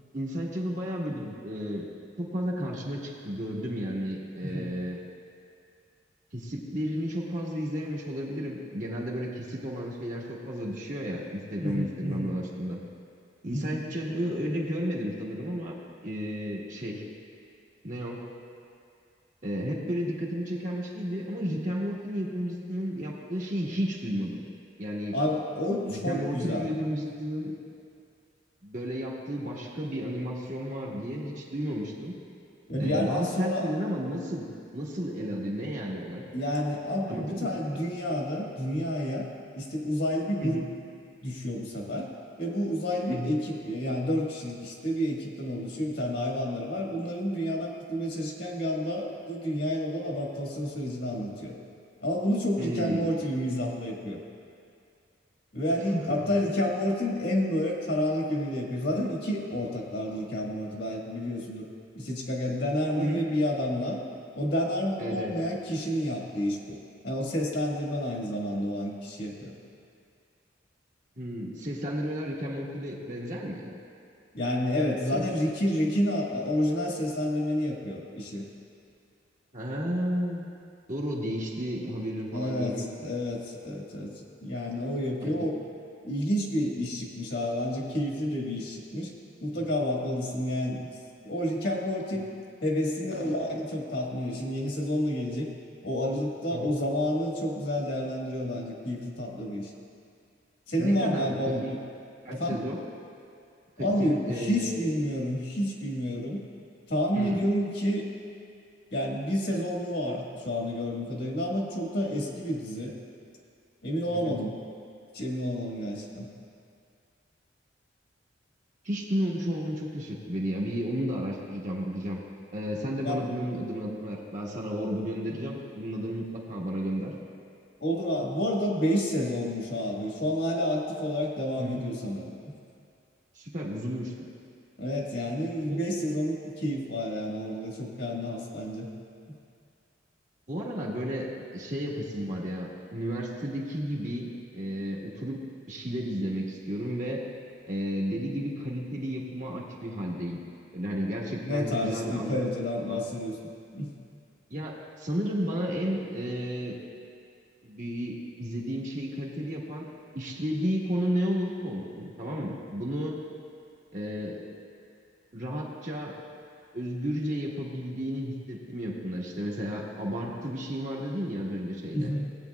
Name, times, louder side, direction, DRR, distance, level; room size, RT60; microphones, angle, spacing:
voice 1, 0.1-1.9 2.2-5.0 6.3-12.8 13.4-15.7 16.0-17.0 17.8-18.2 19.4-24.4 24.8-25.2 25.8-27.5 28.6-32.2 32.8-34.5 34.7-36.2 37.1-37.7 40.4-40.6 43.1-43.3 52.6-53.1 55.9-56.2 62.9-63.2 65.0-65.4 71.1-73.8 75.1-75.2 79.5-80.4 80.9-83.1 85.2-85.4 92.1-92.2 96.5-96.7 100.8-101.7 102.2-102.8 103.8-104.7 107.1-107.4 114.1-114.3 118.8-122.2 122.5-127.1 131.6-131.8 133.3-134.1 135.7-135.8 140.5-145.4 145.7-147.2 147.7-150.4 150.7-152.4 152.9-153.0 154.5-156.8 157.6-159.8 160.1-163.2 163.9-164.4 165.3-166.1 166.7-172.1, equal, 45° right, -3 dB, 1.4 m, -32 dB
voice 2, 11.6-12.3 13.5-13.8 25.1-26.7 32.7-33.7 36.3-39.3 39.5-40.6 41.2-42.1 42.4-51.5 52.0-54.2 55.5-61.7 62.0-64.0 64.3-66.8 67.0-69.5 74.3-78.5 82.3-82.8 83.0-85.6 86.0-89.1 89.4-90.9 91.2-92.3 92.6-95.5 95.8-99.7 100.7-101.8 102.3-102.6 103.8-106.4 106.9-108.1 108.9-112.9 113.8-114.5 115.1-116.3 123.0-123.2 127.8-132.3 134.8-138.9 139.3-139.4 151.5-153.4 153.7-153.9 171.9-172.3, left 1 dB, 65° left, -2 dB, 1.6 m, -29 dB
18.0 x 8.5 x 2.3 m, 2.3 s
head